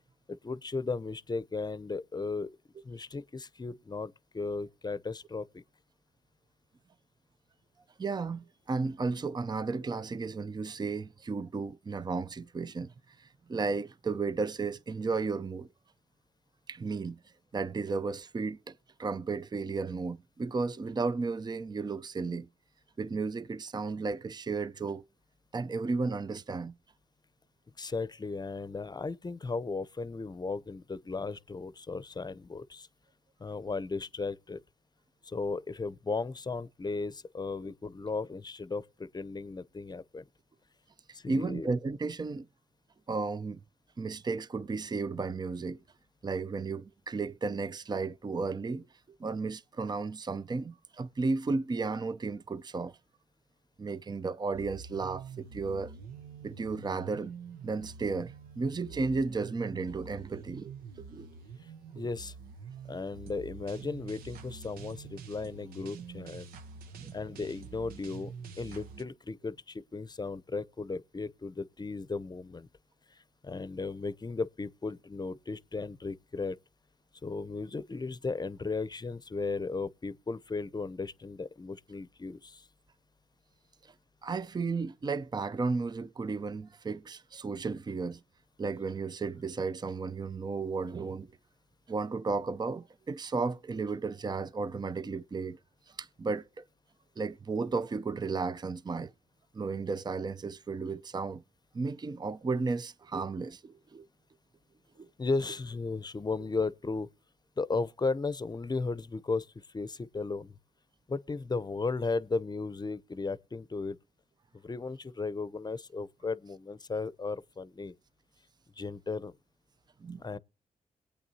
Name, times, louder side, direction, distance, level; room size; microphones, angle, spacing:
voice 1, 0.3-2.5 2.8-5.6 27.8-32.9 33.4-34.6 35.2-40.3 41.1-41.7 61.9-62.3 62.9-66.5 67.1-72.7 73.1-73.2 73.4-76.6 77.2-82.7 105.2-107.1 107.6-110.6 111.1-114.0 114.6-117.9 118.8-119.3 120.2-120.4, left 3 dB, 30° left, 0.7 m, -35 dB
voice 2, 8.0-15.7 16.7-17.2 17.5-22.5 23.0-25.0 25.5-26.7 41.3-42.5 43.1-43.6 44.0-45.8 46.2-48.9 49.2-53.0 53.8-55.9 56.4-57.4 57.6-60.7 61.0-61.3 67.0-67.2 83.8-83.9 84.2-88.2 88.6-91.3 91.9-95.6 95.9-96.6 97.2-99.1 99.5-101.4 101.7-104.1 105.0-105.1 120.0-120.2, right 4 dB, 30° right, 0.5 m, -34 dB
sound 1, 54.5-69.0, right 6 dB, 90° right, 0.7 m, -46 dB
22.0 x 8.5 x 2.8 m
supercardioid pair, 50°, 15 cm